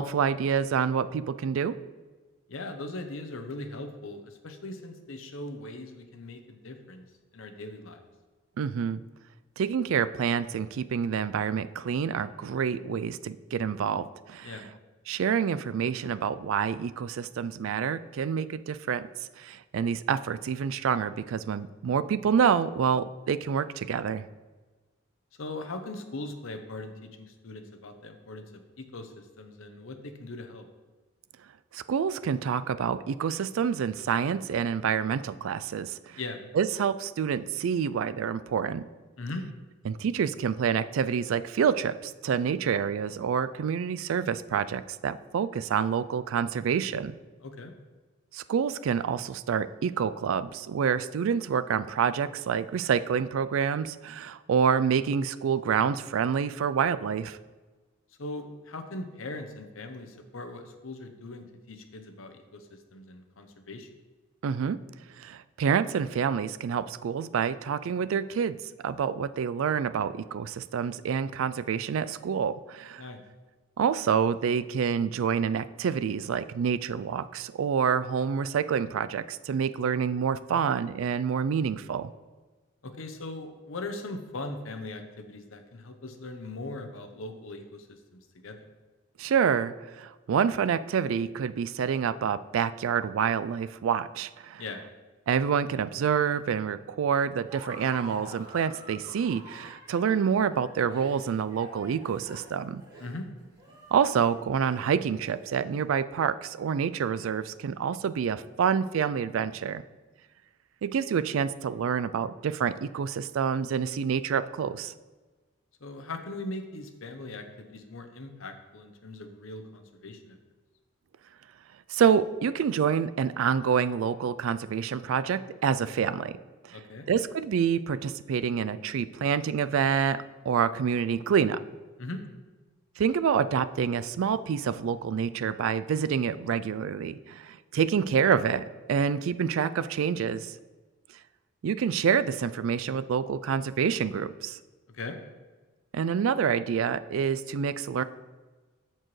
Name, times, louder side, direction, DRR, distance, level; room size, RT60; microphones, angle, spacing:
voice 1, 0.0-1.7 8.6-9.0 9.6-14.5 15.1-19.1 19.4-24.3 31.7-36.2 36.5-38.9 39.9-47.2 48.3-57.4 64.4-64.8 65.2-68.6 68.8-73.0 73.8-82.1 89.2-94.6 95.3-102.8 103.9-109.8 110.8-114.9 121.9-126.4 126.6-126.8 127.1-131.6 133.0-140.6 141.6-144.6 145.9-148.0, right 7 dB, 75° right, 14 dB, 0.3 m, -27 dB
voice 2, 2.5-7.1 7.3-8.0 14.4-14.7 25.4-30.7 36.1-36.4 39.2-39.4 47.4-47.7 58.2-63.9 73.0-73.2 82.8-88.6 94.6-94.8 103.0-103.3 115.8-120.4 126.7-127.1 132.0-132.2 144.9-145.2, left 2 dB, 75° left, 7 dB, 0.8 m, -40 dB
Laughter, 97.4-105.7, right 1 dB, 20° right, 1.5 m, -47 dB
13.5 x 4.5 x 3.2 m, 1.3 s
head